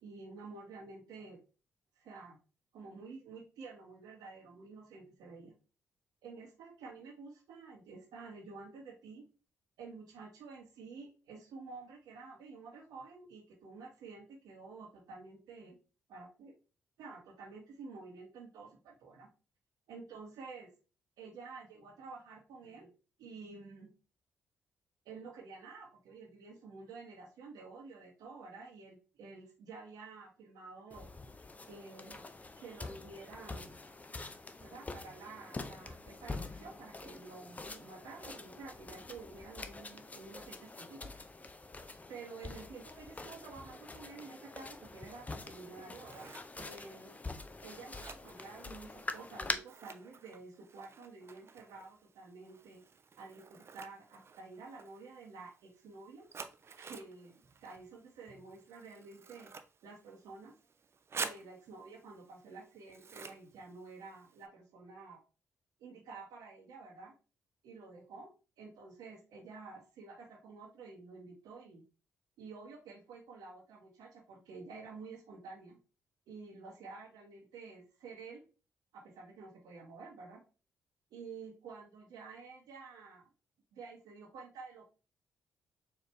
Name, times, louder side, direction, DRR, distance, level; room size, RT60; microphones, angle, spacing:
voice 1, 0.0-1.4 2.0-2.4 2.7-5.5 6.2-9.2 9.8-15.8 16.1-16.5 17.0-19.3 19.9-20.7 21.2-22.9 23.2-23.9 25.0-31.1 31.7-32.2 32.6-33.7 34.6-41.0 42.1-47.1 47.6-52.8 53.2-56.3 56.8-59.5 59.8-60.5 61.2-65.2 65.8-67.1 67.6-68.3 68.6-71.8 72.4-75.8 76.3-78.4 78.9-80.4 81.1-83.3 83.7-84.9, right 4 dB, 70° right, 0 dB, 0.9 m, -50 dB
sound 1, 30.9-49.5, left 3 dB, 25° left, 0.5 m, -45 dB
Scissors, 45.7-64.5, right 5 dB, 40° right, 0.5 m, -50 dB
4.4 x 2.5 x 3.2 m, 0.33 s
hypercardioid pair, 40°, 7 cm